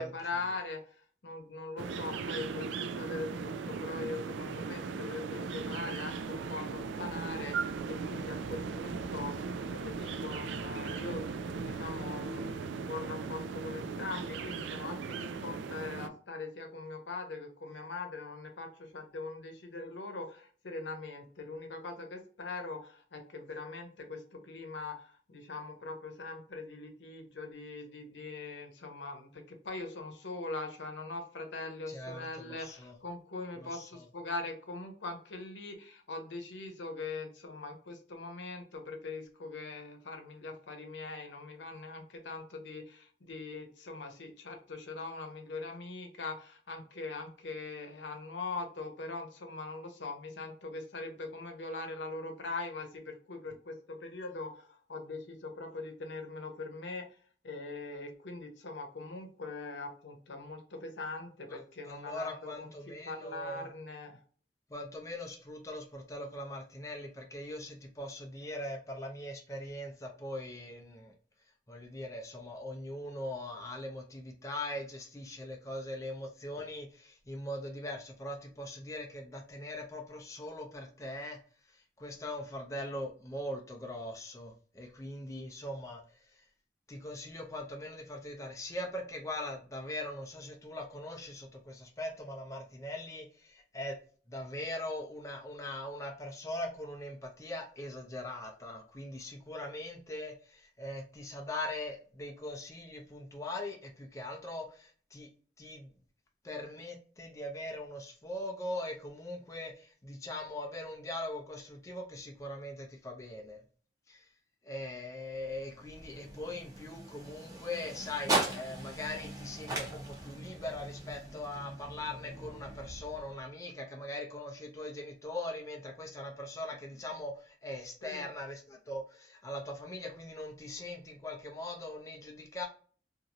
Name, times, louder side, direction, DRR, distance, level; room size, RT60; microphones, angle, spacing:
voice 1, 0.0-57.1 57.4-62.7 63.0-64.2 128.0-128.3, left 3 dB, 85° left, 4 dB, 0.8 m, -42 dB
sound 1, 1.8-16.1, right 5 dB, 90° right, 0.3 m, -38 dB
voice 2, 31.9-33.0 33.6-33.9 61.5-61.6 61.9-63.6 64.7-71.1 71.7-81.4 81.7-86.2 86.9-93.9 94.3-105.3 105.6-105.9 106.4-113.6 114.1-114.3 114.6-132.7, left 1 dB, 15° left, 1 dB, 0.5 m, -41 dB
sound 2, 115.3-123.5, right 2 dB, 20° right, 0.8 m, -39 dB
3.0 x 2.6 x 2.5 m, 0.43 s
head